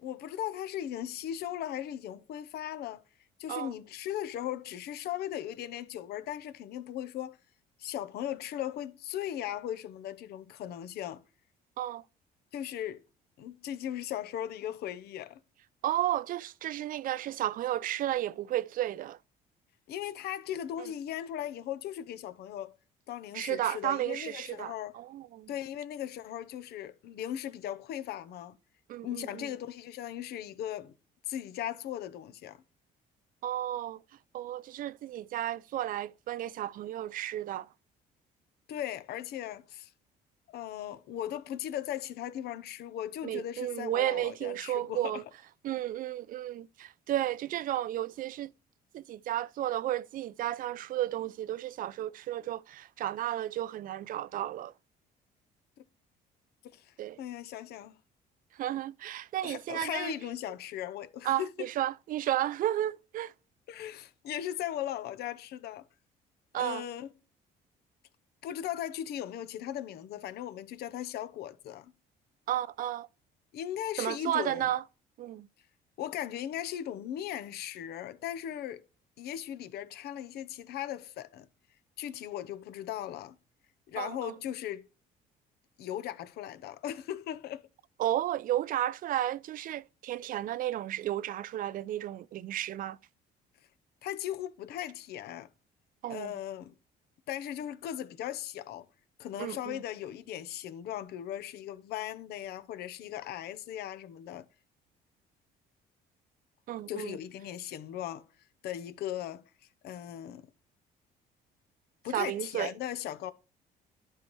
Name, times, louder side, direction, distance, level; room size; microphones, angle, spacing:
voice 1, 0.0-3.0 3.4-7.4 7.8-11.2 12.5-13.0 13.4-15.4 19.9-22.7 23.1-25.0 25.5-28.6 29.0-30.9 31.3-32.6 38.7-39.9 40.5-45.2 56.7-58.0 59.4-61.7 63.7-65.9 66.5-67.1 68.4-71.9 73.5-74.7 76.0-78.8 79.2-81.5 82.0-83.4 83.9-84.9 85.8-87.6 94.0-95.5 96.1-96.7 97.3-98.9 99.2-104.5 106.9-108.3 108.6-109.4 109.8-110.5 112.0-113.3, left 11 dB, 70° left, 0.8 m, -38 dB
voice 2, 15.8-19.2 20.8-20.9 23.3-25.5 28.9-29.5 33.4-34.0 34.3-37.7 43.2-45.2 45.6-48.5 48.9-54.7 57.0-57.2 58.6-60.1 61.2-63.3 66.5-66.8 72.5-73.1 74.0-74.8 75.2-75.5 84.0-84.4 88.0-93.0 96.0-96.3 99.4-99.8 106.7-107.2 112.1-112.7, right 13 dB, 55° right, 0.4 m, -33 dB
11.5 x 5.6 x 3.2 m
cardioid pair, 110°, 17 cm